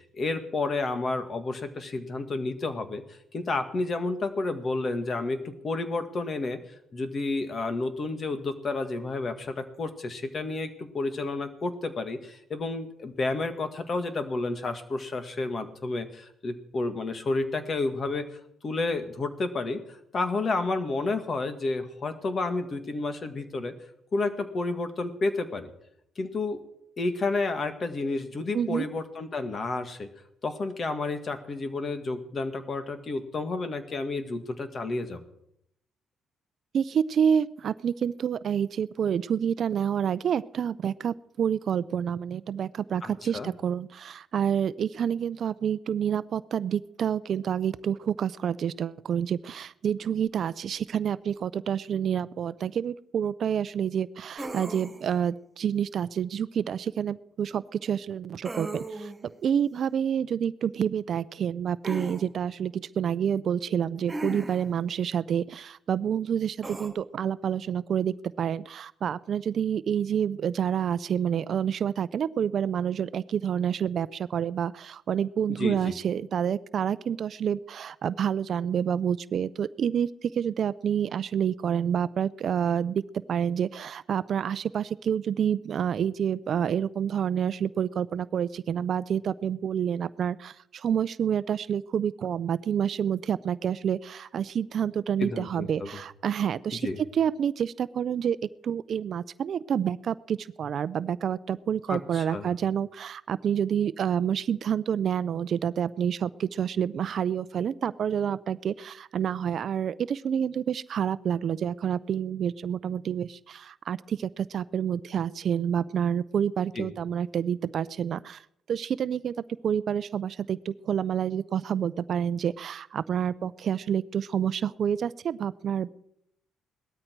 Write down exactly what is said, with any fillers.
এরপরে আমার অবশ্যই একটা সিদ্ধান্ত নিতে হবে। কিন্তু আপনি যেমনটা করে বললেন যে, আমি একটু পরিবর্তন এনে যদি আ নতুন যে উদ্যোক্তারা যেভাবে ব্যবসাটা করছে, সেটা নিয়ে একটু পরিচালনা করতে পারি এবং ব্যায়ামের কথাটাও যেটা বললেন, শ্বাস-প্রশ্বাসের মাধ্যমে যদি পর মানে শরীরটাকে ওইভাবে তুলে ধরতে পারি, তাহলে আমার মনে হয় যে হয়তোবা আমি দুই তিন মাসের ভিতরে কোনো একটা পরিবর্তন পেতে পারি। কিন্তু এইখানে আরেকটা জিনিস, যদি হু, হু। পরিবর্তনটা না আসে, তখন কি আমার এই চাকরি জীবনে যোগদানটা করাটা কি উত্তম হবে? নাকি আমি এই যুদ্ধটা চালিয়ে যাব? এক্ষেত্রে আপনি কিন্তু এই যে প ঝুঁকিটা নেওয়ার আগে একটা ব্যাকআপ পরিকল্পনা মানে একটা ব্যাকআপ রাখার আচ্ছা, চেষ্টা করুন। আর এখানে কিন্তু আপনি একটু নিরাপত্তার দিকটাও কিন্তু আগে একটু ফোকাস করার চেষ্টা করুন যে, যে ঝুঁকিটা আছে সেখানে আপনি কতটা আসলে নিরাপদ নাকি আপনি পুরোটাই আসলে এই যে আ যে আ জিনিসটা আছে ঝুঁকিটা সেখানে সবকিছু আসলে নষ্ট করবেন। তো এইভাবে যদি একটু ভেবে দেখেন বা আপনি যেটা আসলে কিছুক্ষণ আগে বলছিলাম যে পরিবারের মানুষের সাথে বা বন্ধুদের সাথে কিন্তু আলাপ আলোচনা করে দেখতে পারেন। বা আপনার যদি এই যে যারা আছে মানে অনেক সময় থাকে না পরিবারের মানুষজন একই ধরনের আসলে ব্যবসা করে বা অনেক জি, বন্ধুরা জি। আছে তাদের তারা কিন্তু আসলে আ ভালো জানবে বা বুঝবে। তো এদের থেকে যদি আপনি আসলে ই করেন বা আপনার আ দেখতে পারেন যে আহ, আপনার আশেপাশে কেউ যদি আ এই যে আ এরকম ধরনের আসলে পরিকল্পনা করেছে কিনা বা যেহেতু আপনি বললেন আপনার সময়সীমাটা আসলে খুবই কম বা তিন মাসের মধ্যে আপনাকে আসলে আ সিদ্ধান্তটা নিতে সিদ্ধান্ত হবে। নিতে হবে। আ হ্যাঁ, তো জি। সেক্ষেত্রে আপনি চেষ্টা করেন যে একটু এর মাঝখানে একটা ব্যাকআপ কিছু করার বা ব্যাকআপ একটা পরিকল্পনা আচ্ছা। রাখার। যেন আপনি যদি আ মা সিদ্ধান্ত নেনও যেটাতে আপনি সবকিছু আসলে হারিয়েও ফেলেন, তারপরেও যেন আপনাকে না হয়। আর এটা শুনে কিন্তু বেশ খারাপ লাগলো যে এখন আপনি বেশ মোটামুটি বেশ আর্থিক একটা চাপের মধ্যে আছেন বা আপনার জি। পরিবারকেও তেমন একটা দিতে পারছেন না। তো সেটা নিয়ে কিন্তু আপনি পরিবারের সবার সাথে একটু খোলামেলা যদি কথা বলতে পারেন যে আপনার পক্ষে আসলে একটু সমস্যা হয়ে যাচ্ছে বা আপনার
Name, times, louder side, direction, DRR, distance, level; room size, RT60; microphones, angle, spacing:
voice 1, 0.1-6.6 6.9-18.3 18.6-23.7 24.1-25.7 26.2-26.6 27.0-30.1 30.4-35.2 43.0-43.5 75.6-75.9 95.2-95.9 96.8-97.0 101.9-102.5 116.8-116.9, left 3 dB, 45° left, 8 dB, 1.9 m, -31 dB
voice 2, 28.5-28.9 36.7-59.1 59.4-83.0 83.3-96.9 97.1-98.4 98.6-118.4 118.7-125.9, right 8 dB, 60° right, 17 dB, 0.5 m, -28 dB
sound 1, 54.4-55.1 58.4-59.2 61.8-62.2 64.1-64.7 66.6-66.9, right 2 dB, 20° right, 3.3 m, -36 dB
18.0 x 13.0 x 4.6 m, 0.75 s
cardioid pair, 90°, 0 cm